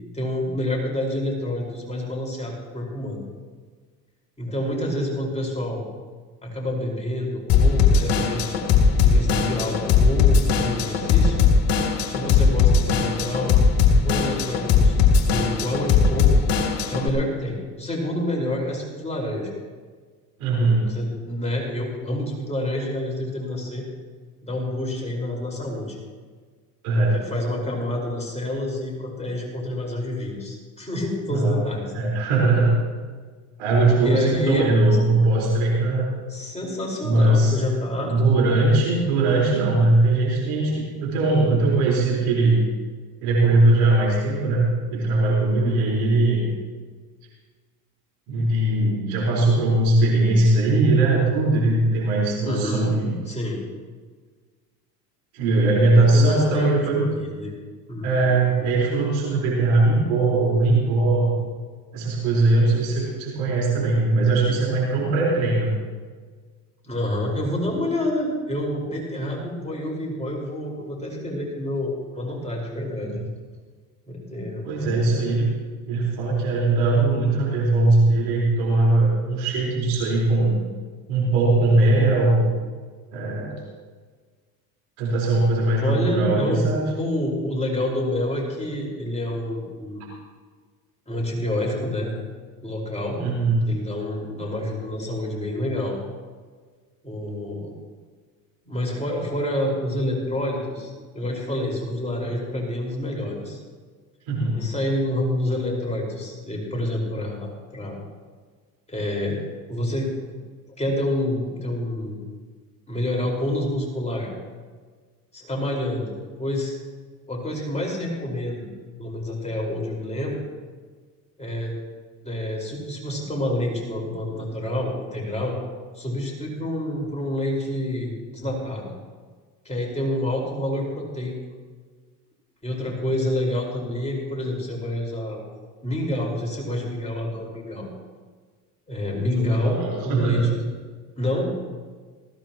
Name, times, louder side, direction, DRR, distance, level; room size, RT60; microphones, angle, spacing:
voice 1, 0.1-3.2 4.4-5.8 6.4-8.6 9.0-11.4 12.1-13.5 13.9-16.3 16.9-19.5 20.9-23.9 24.4-26.0 27.1-31.9 34.0-34.7 36.3-38.2 52.4-52.8 53.3-53.6 56.0-57.5 57.9-58.1 64.9-65.1 66.8-73.1 74.1-75.3 85.8-86.7 87.0-90.0 91.1-92.1 92.6-93.2 93.7-96.0 97.0-97.7 98.7-103.6 104.6-108.0 108.9-109.4 109.7-110.1 110.8-112.2 112.9-114.3 115.3-116.1 116.4-116.8 117.3-118.7 119.0-120.4 121.4-121.8 122.2-125.6 125.9-128.9 129.7-131.3 132.6-135.4 135.8-137.9 138.9-140.6 141.2-141.5, left 1 dB, 15° left, -2 dB, 5.1 m, -28 dB
Drum kit / Drum, 7.5-17.1, left 5 dB, 50° left, 2.8 m, -19 dB
voice 2, 20.4-20.8 26.8-27.2 31.3-31.5 31.9-32.7 33.6-36.0 37.0-37.5 38.0-42.6 43.2-46.4 48.3-53.2 55.3-57.0 58.0-61.3 61.9-65.7 72.9-73.1 74.6-75.5 75.9-80.6 81.1-82.5 83.1-83.6 85.0-86.8 93.2-93.7 104.3-104.5 139.4-140.4, right 2 dB, 70° right, -4 dB, 4.8 m, -20 dB
19.0 x 16.5 x 3.1 m, 1.5 s
hypercardioid pair, 75°, 45 cm